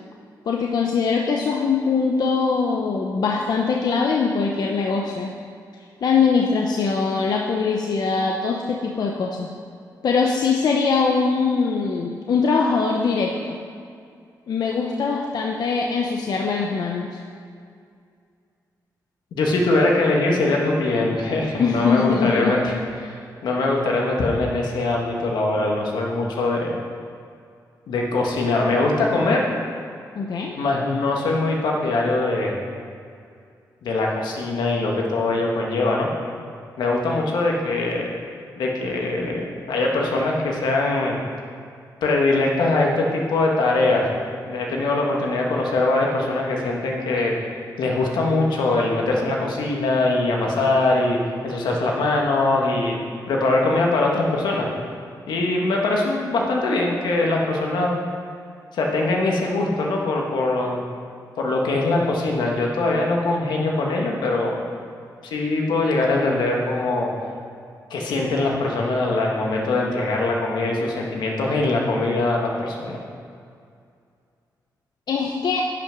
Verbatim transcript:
porque considero que eso es un punto bastante clave en cualquier negocio. La administración, la publicidad, todo este tipo de cosas. Pero sí sería un, un trabajador directo. Me gusta bastante ensuciarme las manos. Yo si tuviera que elegir sería tu cliente. No me gustaría meter, no me gustaría meterme en ese ámbito laboral. No soy mucho de, de cocinar. Me gusta comer, Ok. mas no soy muy partidario de, de la cocina y lo que todo ello conlleva, ¿no? Me gusta mucho de que, de que haya personas que sean predilectas a este tipo de tareas. He tenido la oportunidad de conocer a varias personas que sienten que les gusta mucho el meterse en la cocina y amasar y ensuciarse las manos y preparar comida para otras personas. Y me parece bastante bien que las personas, o sea, tengan ese gusto, ¿no? Por, por, por lo que es la cocina. Yo todavía no congenio con ello, pero sí puedo llegar a entender cómo qué sienten las personas al momento de entregar la comida y sus sentimientos en la comida a las personas. Es que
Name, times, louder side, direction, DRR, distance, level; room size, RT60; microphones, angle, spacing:
voice 1, 0.5-5.3 6.0-9.5 10.0-13.6 14.5-17.1 21.6-22.6 30.1-30.5 75.1-75.6, left 5 dB, 65° left, 0 dB, 0.8 m, -22 dB
voice 2, 19.3-23.1 23.4-26.7 27.9-29.5 30.5-32.5 33.8-36.1 36.8-38.1 38.6-41.1 42.0-44.1 44.5-47.3 47.8-51.2 51.4-53.0 53.3-54.7 55.3-57.9 58.7-60.8 61.4-64.5 65.2-67.1 67.9-73.0, left 2 dB, 90° left, -1 dB, 1.6 m, -22 dB
10.5 x 6.0 x 6.1 m, 2.3 s
cardioid pair, 85°, 7 cm